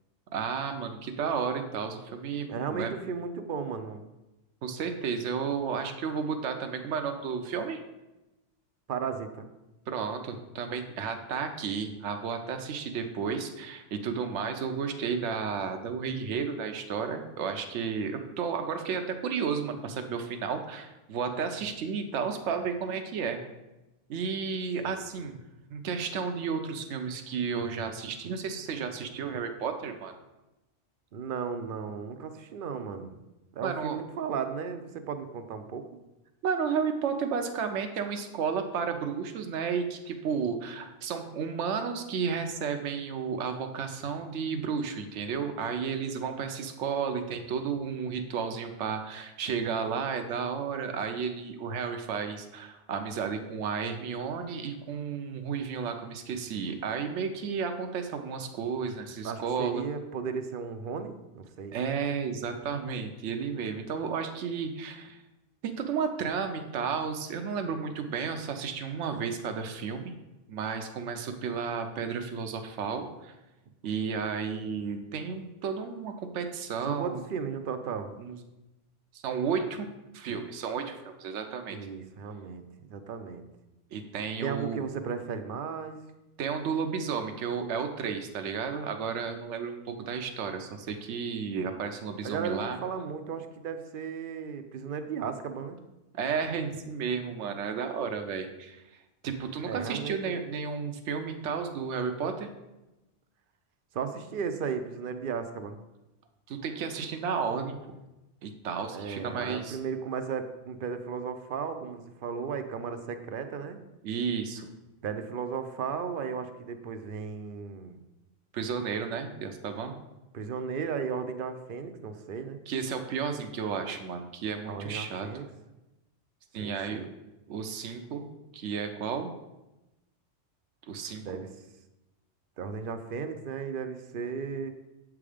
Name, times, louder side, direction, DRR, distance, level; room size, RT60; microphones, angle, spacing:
voice 1, 0.3-2.9 4.6-7.8 9.9-23.4 24.1-25.4 25.7-30.1 33.6-34.0 36.4-59.8 61.7-65.2 65.6-70.1 70.5-73.3 73.8-77.2 78.2-78.4 79.1-79.9 80.1-81.8 83.9-84.8 86.4-92.8 96.1-98.8 99.2-102.5 106.5-108.0 108.4-109.8 114.0-114.7 118.5-120.0 122.7-125.3 126.5-127.0 127.5-128.3 128.5-129.3 130.9-131.2, right 6 dB, 80° right, 6 dB, 1.0 m, -32 dB
voice 2, 2.5-4.0 8.9-9.5 24.8-25.3 31.1-33.2 33.5-36.0 59.2-61.7 76.9-78.1 81.7-83.4 84.4-86.0 92.2-95.8 99.7-100.4 103.9-105.8 108.9-113.8 115.0-118.0 120.3-122.6 124.7-125.4 126.6-127.1 131.2-131.5 132.6-134.7, right 6 dB, 55° right, 8 dB, 0.7 m, -35 dB
7.7 x 3.6 x 4.9 m, 0.98 s
omnidirectional pair, 1.2 m